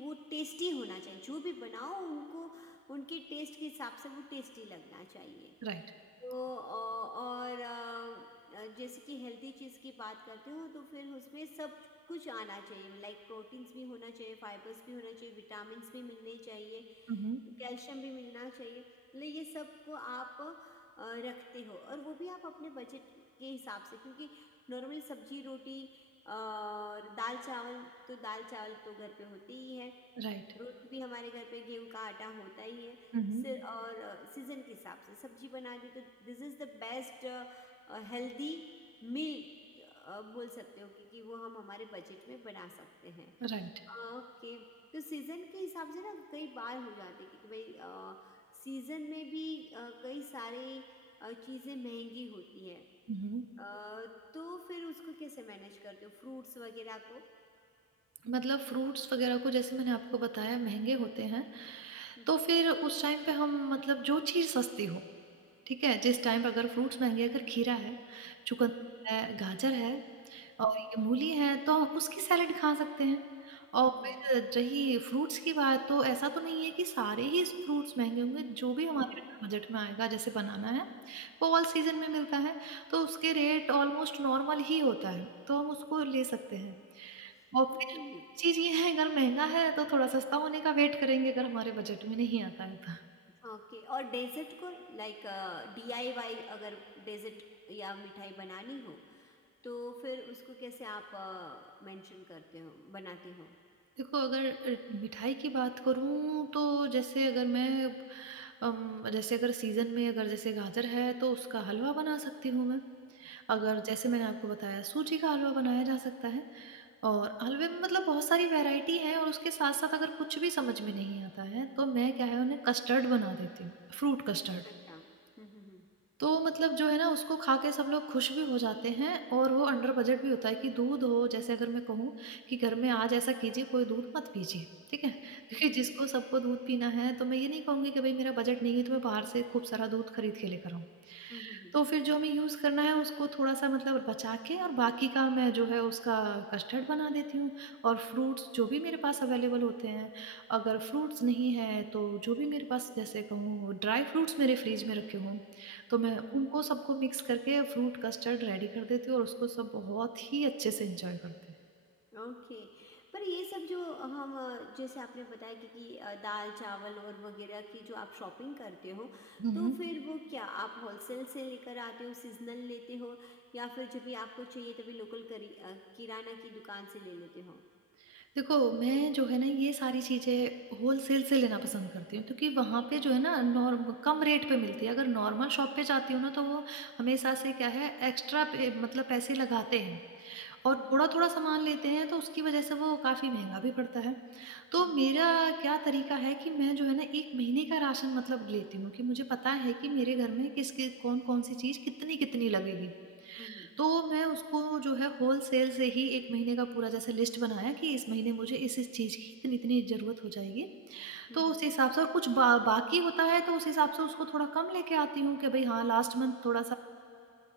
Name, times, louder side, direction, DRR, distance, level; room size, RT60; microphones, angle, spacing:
voice 1, 0.0-5.9 6.2-11.7 12.1-17.2 17.6-18.8 19.1-29.9 30.5-33.1 33.4-38.6 39.0-39.5 39.7-44.6 44.9-52.8 53.6-57.2 62.2-62.4 68.6-68.9 70.6-70.9 73.8-74.1 78.9-79.2 87.7-88.2 93.4-97.3 97.7-103.6 113.5-113.9 117.1-117.3 122.2-122.5 124.6-125.1 125.4-125.9 129.7-129.9 132.9-133.1 135.5-135.9 141.3-141.7 156.2-156.4 162.1-177.6 190.7-191.0 194.8-195.0 203.4-203.7 211.3-211.6, left 2 dB, 15° left, 5 dB, 0.6 m, -44 dB
voice 2, 17.1-17.4 30.2-30.4 33.1-33.5 43.4-43.7 53.1-53.5 58.2-65.0 65.7-68.7 69.0-70.0 70.3-79.1 79.4-88.0 88.4-93.0 104.0-112.8 113.2-124.6 126.2-134.7 135.0-161.3 169.4-169.8 178.1-202.9 203.2-216.7, right 5 dB, 80° right, 10 dB, 0.6 m, -31 dB
20.0 x 19.5 x 2.3 m, 2.7 s
head